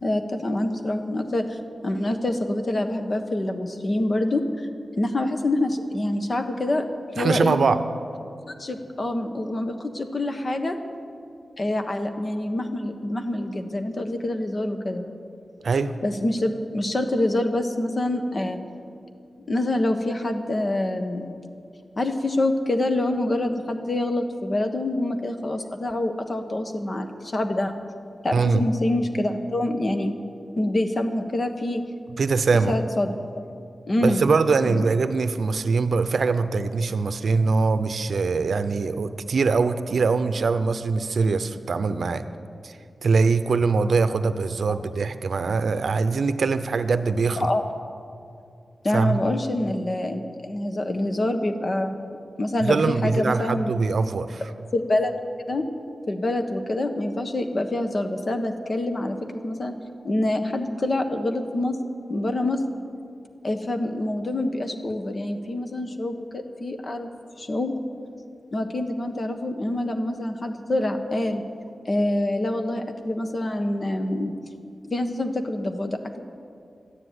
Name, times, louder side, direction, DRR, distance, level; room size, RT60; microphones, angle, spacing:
voice 1, 0.0-1.6 1.8-4.7 5.0-6.9 7.2-7.6 8.5-10.8 11.6-15.0 16.0-18.6 19.5-21.3 22.0-27.7 28.2-30.1 30.5-31.8 32.5-34.2 34.7-34.9 44.7-44.8 47.4-47.6 48.8-52.1 52.4-53.7 54.7-55.1 55.5-55.7 56.1-59.7 60.0-61.8 62.1-62.6 63.4-67.1 67.4-67.8 68.5-71.4 71.8-74.3 74.8-76.2, left 1 dB, 40° left, 6 dB, 1.2 m, -26 dB
voice 2, 7.2-7.8 15.6-16.0 28.3-28.6 32.2-32.8 34.0-42.2 42.6-42.7 43.0-47.5 48.9-49.3 52.6-54.4, right 4 dB, 70° right, 11 dB, 0.7 m, -22 dB
13.5 x 9.9 x 9.5 m, 2.5 s
wide cardioid pair, 115°, 0 cm